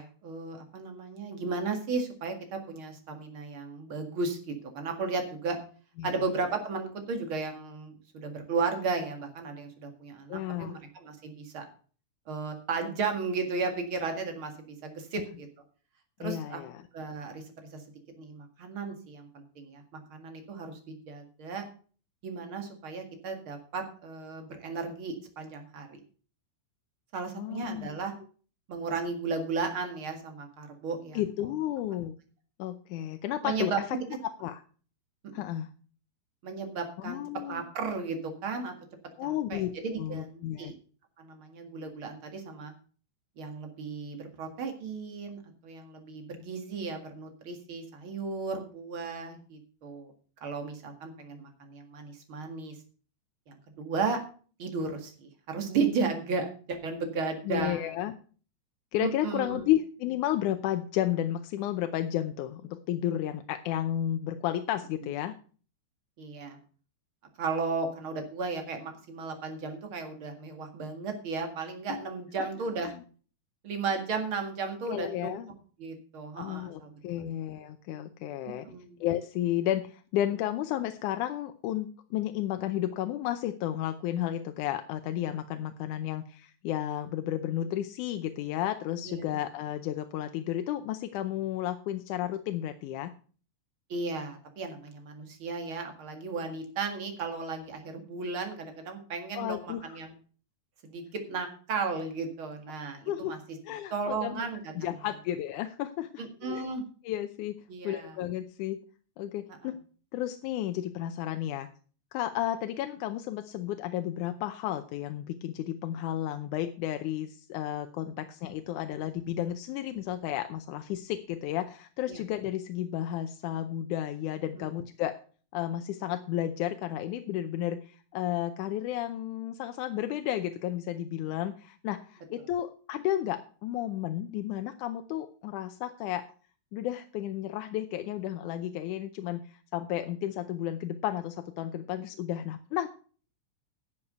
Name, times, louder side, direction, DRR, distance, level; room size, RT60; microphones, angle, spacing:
voice 1, 0.0-5.6 6.0-11.7 12.3-15.5 16.2-16.6 16.9-17.4 17.7-17.8 18.2-21.6 22.2-26.0 27.1-28.1 28.7-31.2 33.4-34.0 36.4-37.2 37.5-38.7 39.5-40.7 41.2-42.7 43.4-50.1 50.4-52.8 53.5-54.2 54.6-58.0 59.0-59.7 66.2-66.6 67.4-72.9 73.6-75.3 75.8-77.0 78.6-79.0 89.1-89.3 93.9-100.1 100.8-103.4 103.9-104.9 106.2-106.8 107.7-108.1 109.6-109.7 122.1-122.2 124.6-124.7, right 4 dB, 45° right, 5 dB, 2.6 m, -34 dB
voice 2, 10.3-10.8 16.2-16.8 27.4-27.9 31.1-32.2 32.6-34.0 34.4-34.6 35.3-35.7 37.0-37.6 39.2-40.7 57.5-58.1 58.9-65.4 71.9-72.0 72.4-72.5 72.8-73.0 74.9-75.5 76.4-78.7 79.0-93.1 99.4-100.0 103.1-103.4 103.6-104.5 104.7-106.7 107.0-108.8 109.2-109.8 110.1-111.7 112.1-125.2 125.5-136.2 136.7-142.9, left 12 dB, 85° left, 8 dB, 2.2 m, -32 dB
11.5 x 7.2 x 6.6 m, 0.41 s
omnidirectional pair, 3.5 m